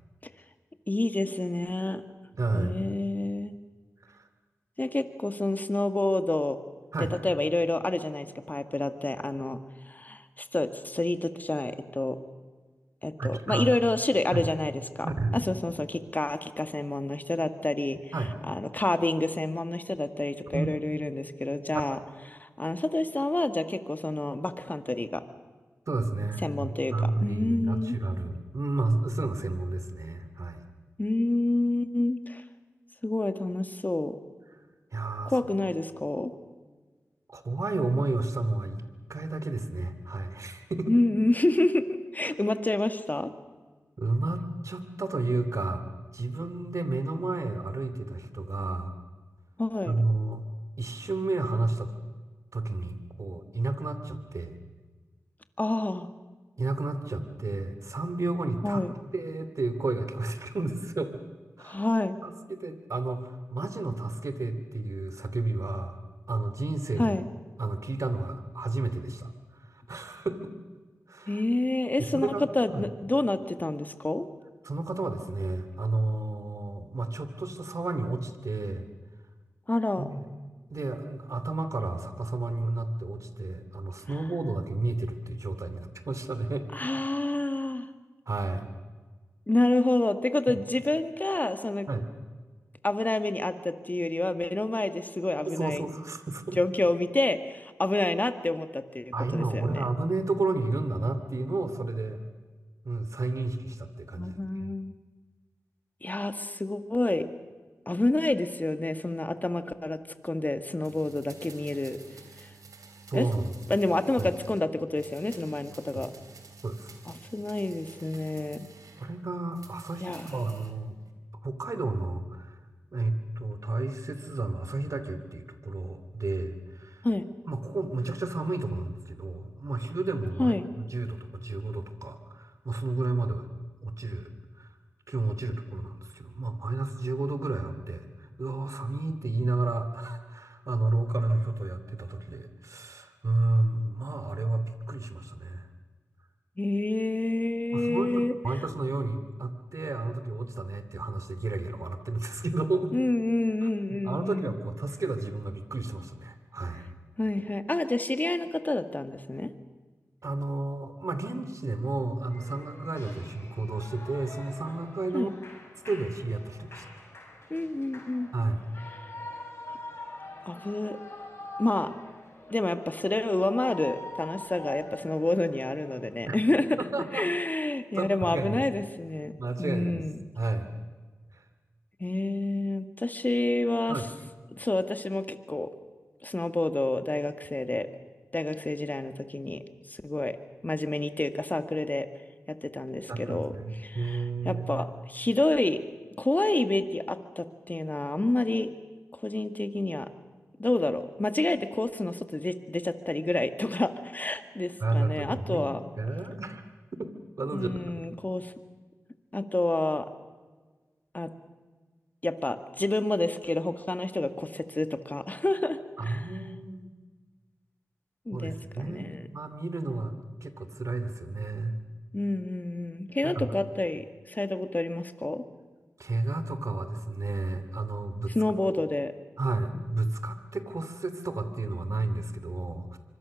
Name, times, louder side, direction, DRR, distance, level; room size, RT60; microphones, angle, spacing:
voice 1, 0.9-2.0 2.5-3.5 4.8-6.6 7.0-9.6 9.9-12.2 13.0-15.1 15.3-18.1 18.5-22.0 22.3-25.2 26.4-26.9 27.2-28.0 31.0-32.4 33.0-34.2 35.3-36.4 40.9-43.3 49.6-49.9 55.6-56.1 58.6-58.9 61.6-62.2 67.0-67.2 71.3-74.3 79.7-80.1 86.7-87.9 89.5-91.9 92.8-95.9 96.6-99.8 104.1-104.9 106.0-107.3 107.9-112.0 112.4-112.5 113.1-113.3 113.7-116.1 117.1-118.7 120.0-120.3 127.0-127.3 130.4-130.7 146.6-148.3 152.9-154.5 157.2-159.5 165.1-165.3 167.5-168.3 170.5-171.0 171.6-171.9 172.5-176.8 177.1-179.3 179.6-180.2 182.0-184.0 184.6-185.7 186.2-187.9 188.3-190.4 190.6-192.1 192.5-193.5 193.8-194.2 194.5-195.8 196.2-198.7 199.2-200.1 200.6-205.8 207.5-208.5 209.3-210.1 211.1-211.3 212.2-216.3 218.3-219.2 222.1-225.4 228.3-229.1 229.7-229.9, left 2 dB, 30° left, 9 dB, 2.0 m, -28 dB
voice 2, 2.4-2.8 4.0-4.3 6.9-7.2 13.2-13.7 14.3-14.5 15.0-15.4 18.1-18.3 20.5-20.7 25.9-30.6 34.9-35.4 37.3-38.8 39.1-40.9 42.2-42.4 44.0-45.9 46.1-48.9 49.9-50.5 50.8-51.9 52.5-54.6 56.6-58.8 59.1-61.2 61.6-61.8 62.2-66.0 66.3-67.1 67.6-69.3 69.6-70.5 71.1-71.4 72.0-72.4 72.7-72.9 74.6-78.8 80.0-80.2 80.7-86.7 88.3-88.7 91.9-92.1 95.4-96.6 99.1-102.2 102.8-104.7 113.1-113.5 114.2-114.3 116.6-116.9 119.0-121.0 121.4-122.5 122.9-127.1 127.5-133.5 133.8-134.3 134.6-134.7 135.1-145.7 147.7-152.9 153.6-156.9 160.2-165.3 165.9-166.9 168.3-168.7 176.3-176.4 176.9-177.3 177.9-178.6 179.4-180.0 180.4-180.7 181.3-181.4 183.9-184.1 193.1-194.9 204.8-205.7 205.9-206.6 206.9-207.1 207.4-207.7 216.0-216.9 218.3-221.8 223.2-223.6 226.0-228.3 229.4-233.0, right 2 dB, 65° right, 10 dB, 2.7 m, -31 dB
sound 1, 110.8-114.7 115.0-119.1 119.5-120.8 121.1-121.2, right 4 dB, 85° right, 3.1 m, -51 dB
Shout / Cheering, 162.2-176.1, left 2 dB, 50° left, 7.1 m, -45 dB
25.0 x 24.0 x 6.5 m, 1.4 s
cardioid pair, 45°, 6 cm